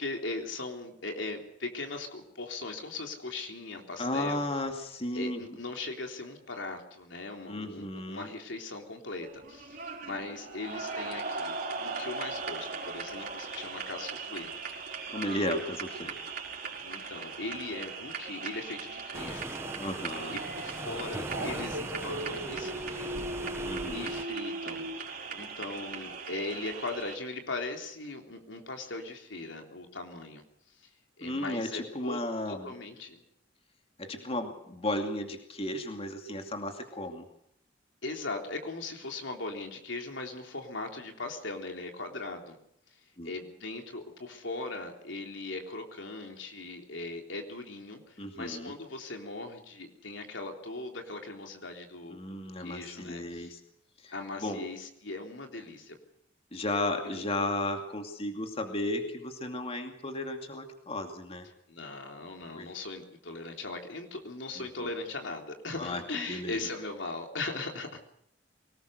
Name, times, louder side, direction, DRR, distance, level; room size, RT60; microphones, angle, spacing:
voice 1, 0.0-4.5 5.1-14.5 16.8-19.5 20.6-23.2 23.9-24.9 25.3-30.4 30.8-30.9 31.2-32.2 32.5-33.2 34.2-34.3 38.0-42.6 43.2-52.4 52.6-53.5 54.1-56.0 57.0-57.2 61.7-68.0, left 3 dB, 85° left, 4 dB, 3.6 m, -39 dB
voice 2, 4.0-5.6 7.5-8.3 15.1-16.1 19.8-20.4 23.6-24.1 31.2-32.8 34.0-37.3 43.2-43.3 48.2-48.7 52.1-53.6 54.0-54.6 56.5-61.5 62.5-62.7 64.6-64.9 65.8-66.0 66.3-66.6, left 1 dB, 30° left, 5 dB, 2.5 m, -34 dB
sound 1, 9.2-27.2, right 4 dB, 50° right, 5.1 m, -39 dB
sound 2, 19.1-24.2, right 1 dB, 15° right, 1.0 m, -40 dB
Dog, 21.3-25.0, right 1 dB, 85° right, 2.8 m, -38 dB
23.5 x 19.5 x 6.6 m, 0.72 s
head